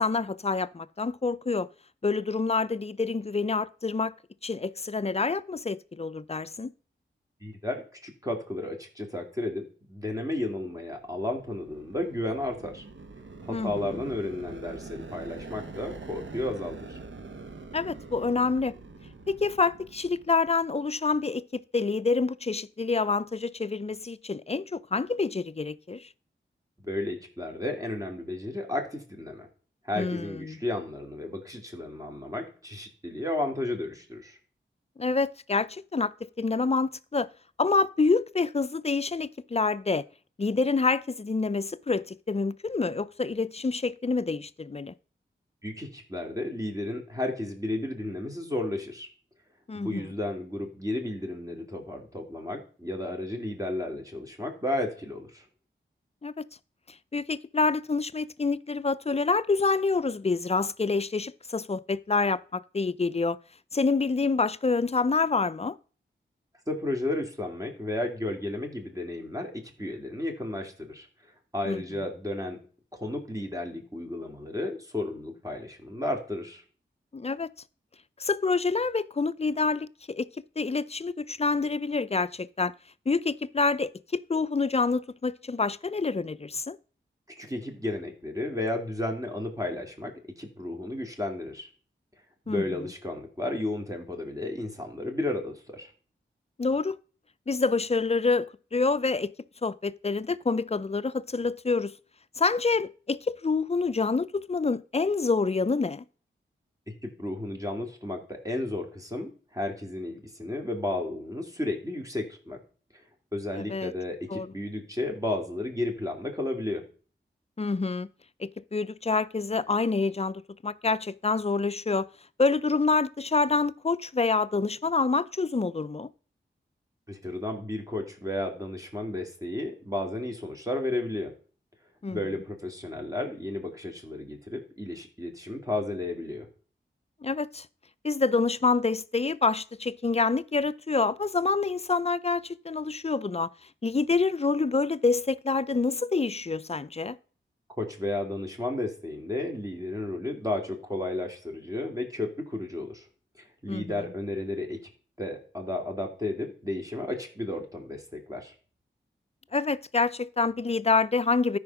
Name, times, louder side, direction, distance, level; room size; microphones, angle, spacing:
voice 1, 0.0-1.7 2.0-4.1 4.4-6.7 13.5-14.0 17.7-18.8 19.3-26.1 30.0-30.6 35.0-37.3 37.6-40.0 40.4-44.9 49.7-50.2 56.2-56.5 57.1-63.4 63.7-65.8 71.7-71.8 77.1-77.5 78.2-80.3 80.6-82.7 83.1-86.8 92.5-92.6 96.6-97.0 97.5-99.3 99.6-101.9 102.4-106.0 113.5-113.9 114.3-114.5 117.6-118.1 118.4-122.1 122.4-126.1 132.0-132.2 137.2-137.7 138.0-143.5 143.8-147.2 153.7-154.0 159.5-161.6, left 4 dB, 30° left, 0.5 m, -27 dB
voice 2, 7.4-12.8 13.4-17.0 26.8-29.5 29.8-34.4 45.6-49.1 49.7-55.4 66.7-71.1 71.5-72.6 72.9-76.6 87.4-91.7 92.5-95.9 107.0-112.6 112.9-113.0 113.3-116.9 127.1-131.3 132.1-136.5 147.8-153.1 153.4-154.8 155.2-158.5, left 1 dB, 15° right, 2.7 m, -33 dB
sound 1, 11.0-20.8, right 3 dB, 70° right, 1.2 m, -44 dB
12.5 x 5.1 x 5.9 m
cardioid pair, 45°, 20 cm